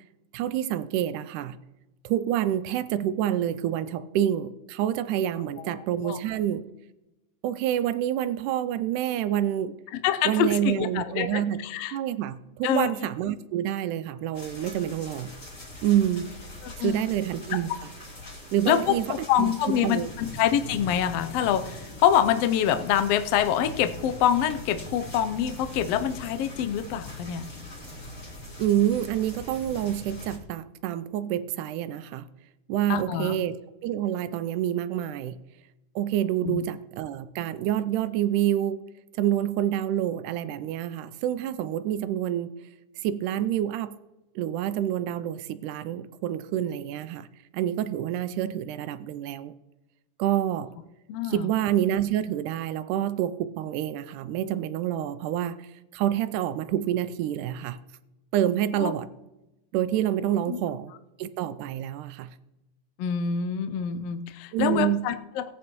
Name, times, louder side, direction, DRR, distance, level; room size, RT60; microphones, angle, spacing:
voice 1, 0.3-1.6 2.0-6.7 7.4-9.7 10.3-11.6 11.9-15.3 15.8-16.3 16.8-17.7 18.5-19.1 19.4-20.1 28.6-32.3 32.7-33.6 33.8-35.4 36.0-38.8 39.2-42.5 43.0-44.0 44.4-47.3 47.5-49.5 50.2-50.7 51.2-55.6 55.9-57.8 58.3-59.1 59.7-60.9 61.2-62.3 64.5-65.1, right 11 dB, 85° right, 13 dB, 2.0 m, -27 dB
voice 2, 9.9-12.0 12.6-12.9 16.6-17.0 18.7-27.5 32.9-33.3 36.4-36.6 51.1-51.5 58.8-58.9 60.5-60.6 63.0-65.1, left 9 dB, 85° left, 8 dB, 1.4 m, -25 dB
sound 1, 14.3-30.4, left 2 dB, 25° left, 2.2 m, -42 dB
17.5 x 9.0 x 3.0 m, 1.0 s
omnidirectional pair, 3.6 m